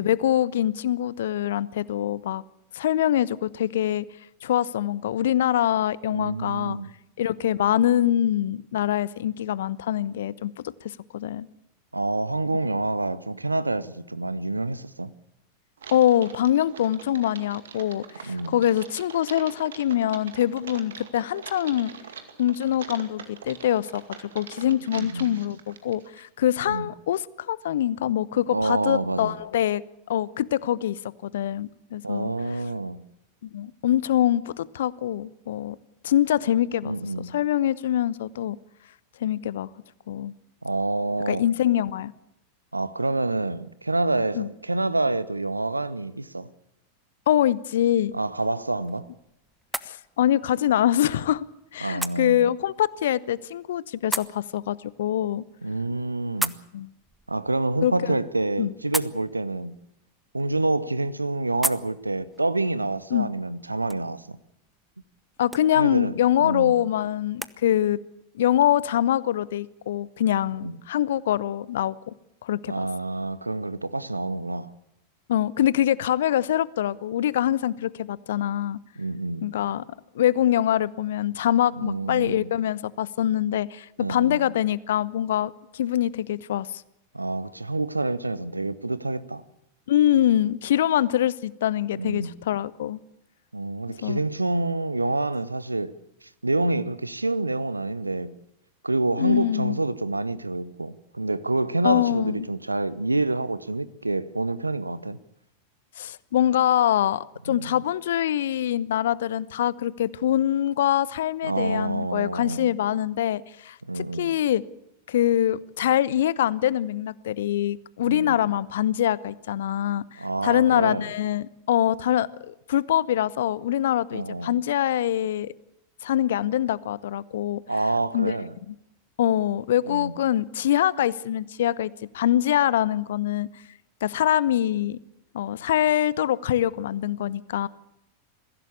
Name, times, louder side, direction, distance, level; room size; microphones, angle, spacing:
voice 1, 0.0-2.4 2.7-4.0 4.4-6.8 7.2-11.5 15.9-21.9 22.4-24.0 24.3-29.8 30.1-32.3 33.4-35.8 36.0-36.9 37.3-38.6 39.2-39.7 40.1-40.3 41.3-42.1 44.3-44.5 47.3-48.1 49.9-51.5 51.7-55.4 56.7-56.9 57.8-58.2 58.6-58.7 63.1-63.3 65.4-68.0 68.3-72.1 72.4-72.7 75.3-78.8 79.4-79.8 80.1-86.8 89.9-93.0 94.0-94.2 99.2-99.8 101.8-102.5 106.0-114.6 115.1-125.5 126.0-127.6 128.1-128.3 128.7-128.8 129.2-133.5 134.0-135.0 135.3-137.7, left 11 dB, 60° left, 0.7 m, -24 dB
voice 2, 6.1-6.9 11.9-15.1 18.2-18.6 24.9-25.3 26.7-26.9 28.5-29.3 32.0-33.0 36.9-37.3 40.6-41.5 42.7-46.5 48.1-49.1 51.8-52.4 55.6-56.6 57.3-59.8 60.3-64.4 65.7-66.1 66.4-66.8 70.6-70.7 72.7-74.7 79.0-79.5 81.8-82.5 84.0-84.4 87.1-89.4 91.9-92.3 93.5-95.9 96.2-98.3 98.8-105.2 107.5-107.8 111.4-112.7 113.9-114.3 118.0-118.4 120.2-121.1 124.1-124.5 127.7-128.5 129.9-130.1, right 2 dB, 85° right, 0.9 m, -27 dB
Typing, 15.8-26.3, right 7 dB, 65° right, 2.2 m, -44 dB
sound 1, 48.1-67.6, right 1 dB, 5° right, 0.8 m, -39 dB
22.0 x 16.0 x 8.4 m
figure-of-eight pair, 90°, 0 cm